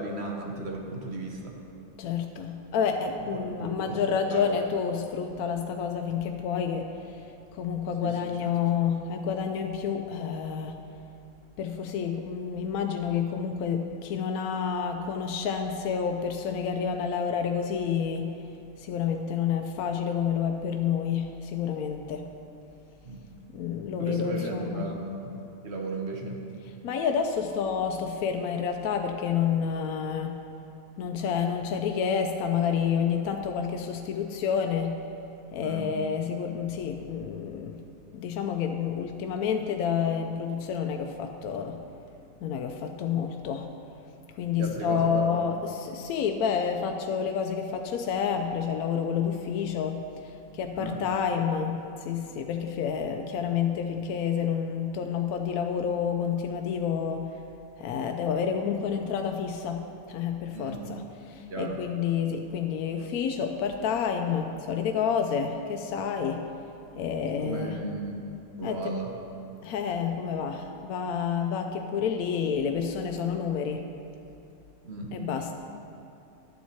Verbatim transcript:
anche da quel punto di vista. Certo, vabbè, a maggior ragione tu sfruttala sta cosa finché puoi, che comunque guadagno, è guadagno in più, eh, per forse immagino che comunque chi non ha conoscenze o persone che arrivano a lavorare così sicuramente non è facile come lo è per noi, sicuramente. Lo vedo, insomma. Di lavoro invece? Ma io adesso sto, sto ferma in realtà perché non, non, c'è, non c'è richiesta, magari ogni tanto qualche sostituzione. Eh, sicur- sì, diciamo che ultimamente da in produzione non è che ho fatto, non è che ho fatto molto. Quindi sto. Sì, beh, faccio le cose che faccio sempre, c'è il lavoro quello d'ufficio, che è part time, sì sì, perché chiaramente finché se non torna un po' di lavoro continuativo eh, devo avere comunque un'entrata fissa, eh, per forza. Yeah. E quindi sì, quindi ufficio, part time, solite cose, che sai. E, come, eh, te, eh, come va? va? Va che pure lì le persone sono numeri mm. e basta.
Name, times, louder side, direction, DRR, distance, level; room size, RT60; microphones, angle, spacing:
voice 1, 0.0-1.5 3.3-4.0 4.3-4.6 8.0-8.5 23.0-23.2 24.0-25.3 25.6-26.4 35.6-35.9 44.6-45.3 50.8-51.0 60.5-60.8 61.5-61.8 67.4-68.2 68.6-69.1 74.8-75.1, right 2 dB, 50° right, 0 dB, 1.3 m, -35 dB
voice 2, 2.0-7.2 7.5-10.8 11.6-18.3 18.8-22.3 23.5-24.9 26.8-30.4 31.0-35.0 35.5-37.8 38.1-41.8 42.4-43.7 44.4-57.3 57.8-66.5 67.0-67.8 68.6-68.9 69.6-73.8 75.1-75.5, left 7 dB, 80° left, 4 dB, 1.0 m, -29 dB
11.5 x 7.1 x 4.4 m, 2.7 s
omnidirectional pair, 1.5 m